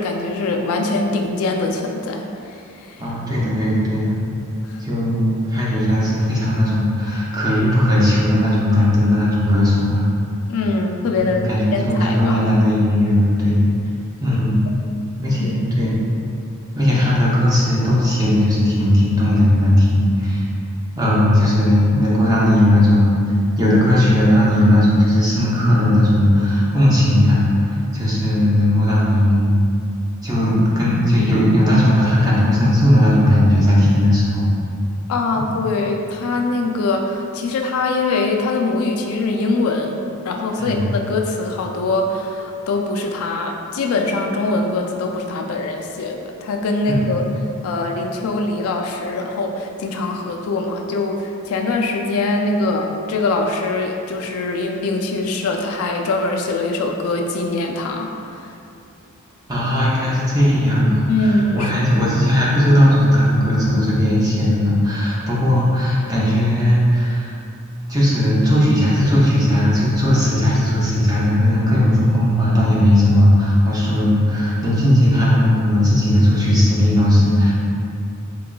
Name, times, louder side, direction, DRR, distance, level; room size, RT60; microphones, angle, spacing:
voice 1, 0.0-2.3 2.8-3.0 4.7-4.8 10.5-12.5 15.4-15.5 35.1-47.2 47.6-58.1 58.4-58.5 61.1-61.7 62.0-62.1, left 3 dB, 75° left, 3 dB, 0.3 m, -22 dB
voice 2, 3.0-4.1 4.8-10.1 11.2-13.6 14.2-14.7 15.2-16.0 16.7-20.4 21.0-23.1 23.6-29.4 30.2-34.5 35.3-35.4 40.6-40.9 46.9-47.1 59.5-67.3 67.9-77.5, left 1 dB, 20° right, -7 dB, 0.6 m, -17 dB
3.8 x 3.0 x 2.2 m, 2.5 s
head